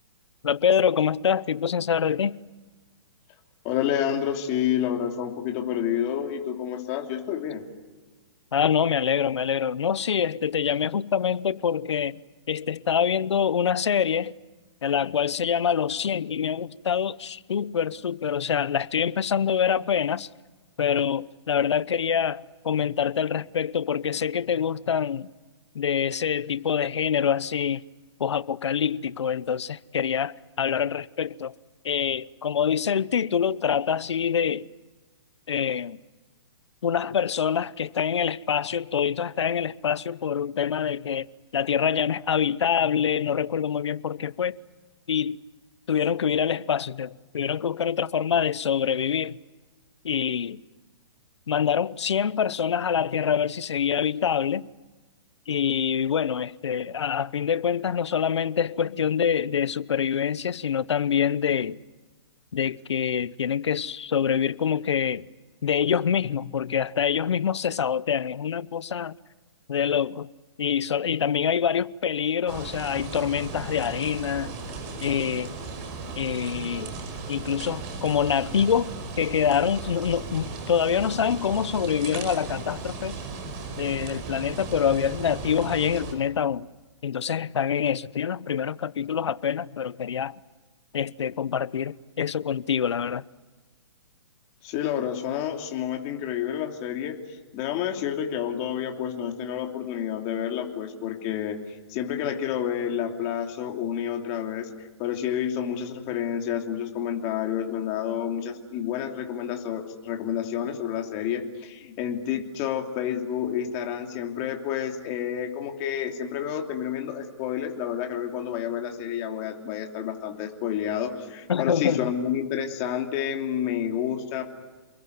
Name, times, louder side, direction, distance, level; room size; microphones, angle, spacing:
voice 1, 0.4-2.4 8.5-12.2 12.5-14.3 14.8-20.3 20.8-25.3 25.7-27.8 28.2-31.6 31.8-34.7 35.5-36.0 36.8-41.3 41.5-44.6 45.1-45.4 45.9-49.4 50.0-50.6 51.5-54.7 55.5-61.8 62.5-65.2 65.6-69.1 69.7-70.3 70.6-74.6 75.0-75.5 76.2-76.9 77.3-83.2 83.8-86.7 87.0-90.4 90.9-93.2 121.5-122.1, left 8 dB, 80° left, 1.0 m, -25 dB
voice 2, 3.6-7.6 94.6-97.2 97.5-124.4, left 9 dB, 25° left, 2.9 m, -29 dB
sound 1, 72.5-86.1, right 4 dB, 30° right, 5.4 m, -36 dB
28.5 x 21.5 x 9.5 m
hypercardioid pair, 160°, 14 cm